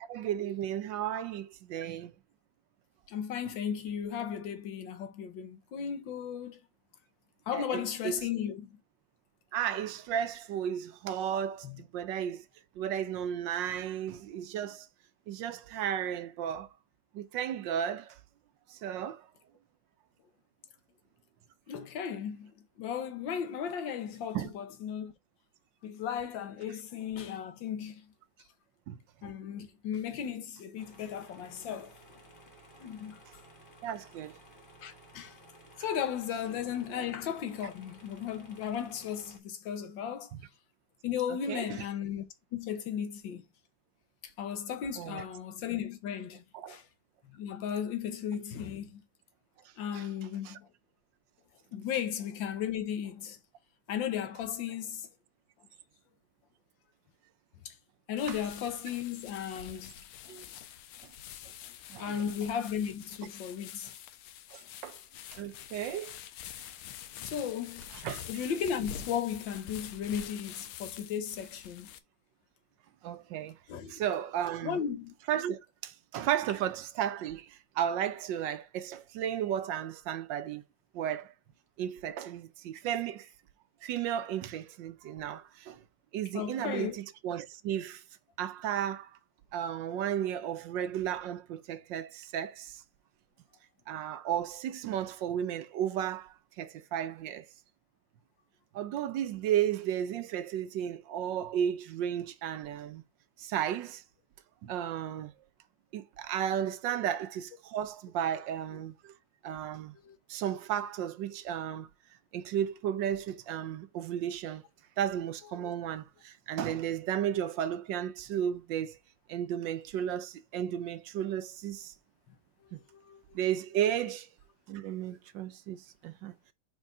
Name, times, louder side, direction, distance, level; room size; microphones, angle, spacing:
voice 1, 0.1-2.1 7.5-8.2 9.5-12.4 12.8-14.9 15.3-16.7 17.1-18.2 18.7-19.3 24.3-24.5 28.9-29.0 29.2-29.3 33.8-34.4 36.9-37.1 41.5-41.9 45.0-45.2 46.5-46.8 49.9-50.1 50.4-50.6 58.3-58.4 60.3-60.4 61.0-61.1 61.9-62.2 64.5-65.0 65.3-66.2 67.9-68.2 73.0-73.6 73.9-74.8 75.3-80.6 80.9-81.3 81.8-83.3 83.8-85.8 86.1-88.0 88.4-89.1 89.5-92.8 93.9-97.5 98.7-103.0 103.4-104.0 104.6-105.3 105.9-109.1 109.4-109.9 110.3-111.9 112.3-114.6 115.0-119.0 119.3-121.9 122.7-122.8 123.3-124.3 124.7-126.3, right 10 dB, 70° right, 1.2 m, -34 dB
voice 2, 3.1-6.6 7.5-8.7 11.6-11.8 21.7-22.5 22.8-25.1 25.8-28.0 29.2-32.2 32.8-33.4 34.8-35.4 35.8-40.3 41.0-42.2 42.5-43.4 44.4-46.8 47.3-49.0 49.8-50.7 51.7-53.4 53.9-55.1 57.6-57.7 58.1-59.9 60.2-60.4 62.0-63.9 67.2-67.8 68.3-71.9 73.7-74.0 74.6-75.1 86.3-87.0 110.0-110.2 115.6-115.7 122.7-123.2, left 8 dB, 65° left, 1.7 m, -35 dB
sound 1, 30.8-39.4, right 1 dB, 25° left, 1.5 m, -56 dB
sound 2, 58.2-72.0, left 10 dB, 85° left, 1.5 m, -46 dB
4.7 x 4.4 x 5.3 m
omnidirectional pair, 2.3 m